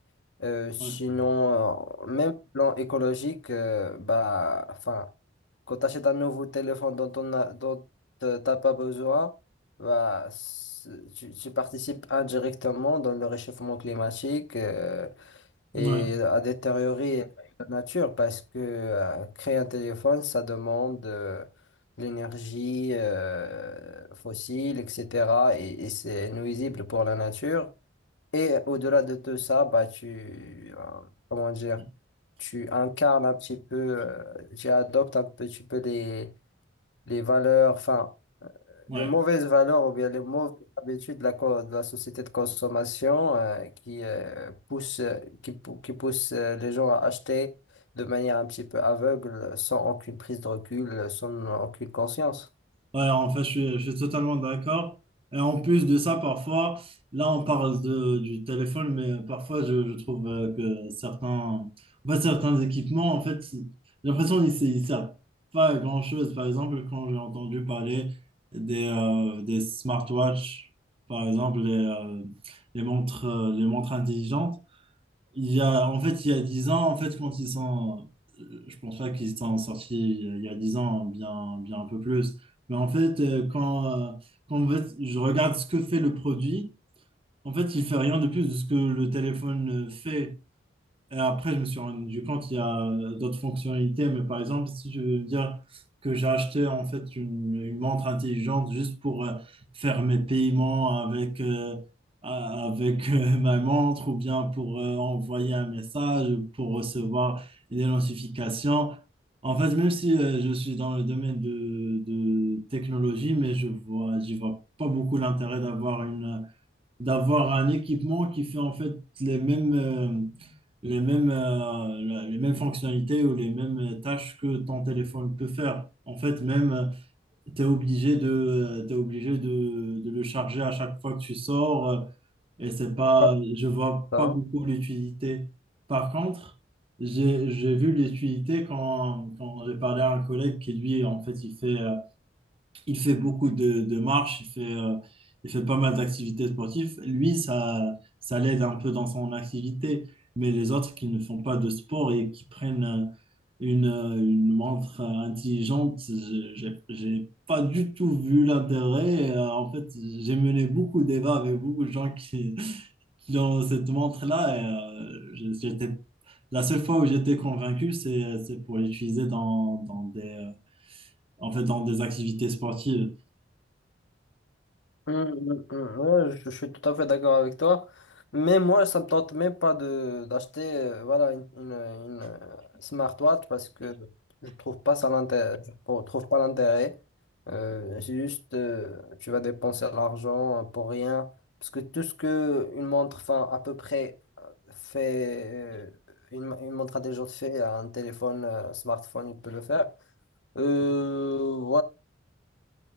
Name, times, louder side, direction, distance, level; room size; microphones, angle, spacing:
voice 1, 0.4-5.1 5.7-7.8 8.2-9.3 9.8-15.1 15.7-21.5 22.0-27.7 28.3-31.0 31.3-31.8 32.4-36.3 37.1-38.1 38.4-38.5 38.9-40.5 40.8-47.5 48.0-52.5 133.2-133.3 134.1-134.4 175.1-177.8 178.3-183.9 184.4-186.9 187.5-191.3 191.6-194.5 194.9-195.9 196.3-199.9 200.5-201.8, left 3 dB, 80° left, 1.0 m, -27 dB
voice 2, 15.7-16.1 31.8-31.9 38.9-39.1 52.9-54.9 55.3-61.7 62.0-63.7 64.0-65.1 65.5-68.2 68.5-70.6 71.1-74.6 75.3-78.1 78.4-82.3 82.7-84.2 84.5-86.7 87.4-90.3 91.1-95.6 96.0-99.4 99.8-101.8 102.2-109.0 109.4-116.5 117.0-120.5 120.8-126.9 127.5-132.1 132.6-135.5 135.9-136.5 137.0-142.0 142.9-145.1 145.4-148.0 148.3-150.1 150.4-153.1 153.6-162.9 163.3-166.0 166.5-170.6 171.4-173.2, right 1 dB, 30° right, 1.2 m, -27 dB
14.0 x 9.5 x 2.3 m
head